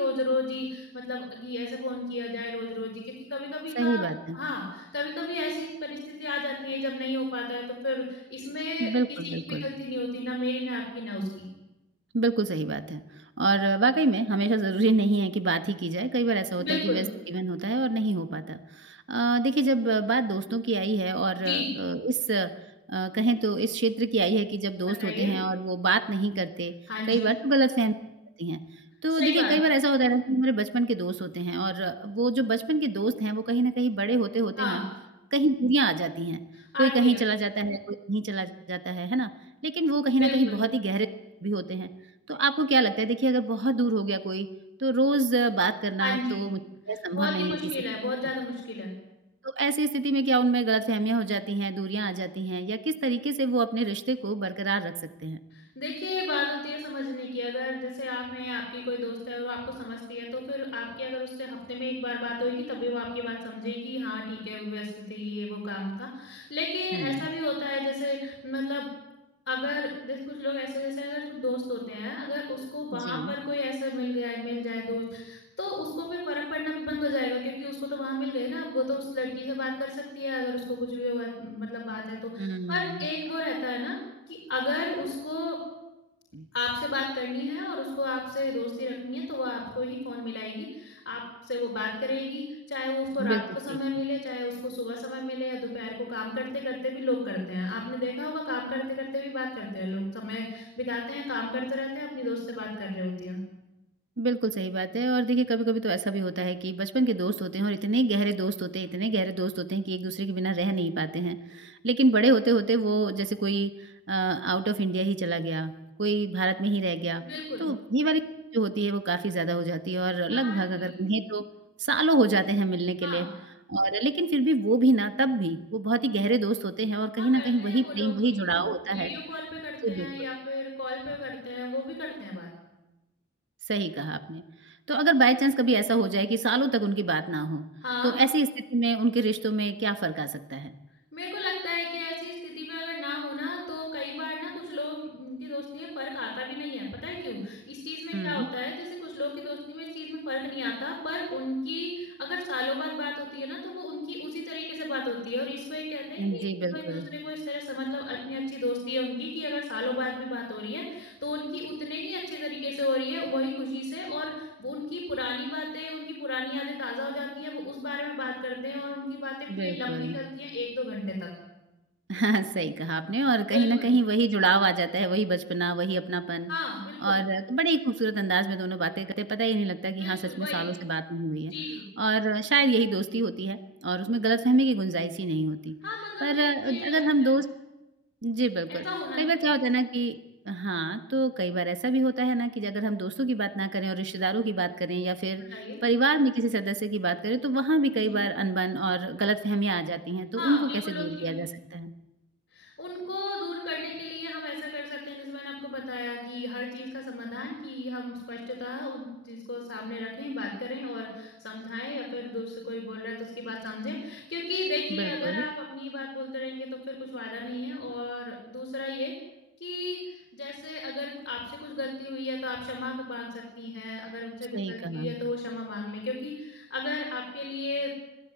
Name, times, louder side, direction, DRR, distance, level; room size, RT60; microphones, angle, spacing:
voice 1, 0.0-4.1 4.3-11.5 16.6-17.0 21.4-21.7 24.9-25.3 26.9-27.3 29.2-29.5 34.6-34.8 36.7-37.2 40.2-40.6 46.0-46.5 47.1-48.9 55.5-68.9 69.5-84.0 84.3-85.6 86.5-103.4 117.2-117.7 120.3-120.9 123.0-123.3 127.2-128.5 128.8-132.5 137.8-138.1 141.1-171.3 173.5-173.9 176.5-177.2 180.0-180.7 181.5-181.9 185.8-187.3 188.7-189.2 195.4-195.8 198.0-198.2 200.4-201.4 202.5-219.1 219.6-227.9, left 2 dB, 85° left, -2 dB, 5.3 m, -33 dB
voice 2, 3.7-4.4 8.8-9.6 12.1-13.0 13.4-22.5 22.9-26.7 27.1-27.9 28.4-28.6 29.0-34.8 35.3-36.4 36.8-39.3 39.6-41.1 41.4-41.9 42.3-44.5 44.8-46.6 46.9-47.6 49.4-54.9 55.2-55.4 66.9-67.3 72.9-73.3 82.4-83.1 86.3-86.5 93.2-93.4 93.7-93.8 104.2-115.7 116.0-117.2 117.6-118.2 118.5-121.4 121.8-123.3 123.7-129.1 129.8-130.3 133.7-134.4 134.9-137.6 138.0-140.7 148.1-148.5 156.2-157.1 169.5-170.2 172.1-176.5 177.0-181.5 182.0-185.7 186.2-187.4 188.2-188.8 189.2-190.2 190.4-195.4 195.8-201.9 214.9-215.4 224.5-225.1, right 3 dB, 80° right, 10 dB, 1.3 m, -26 dB
25.5 x 17.0 x 9.3 m, 0.94 s
head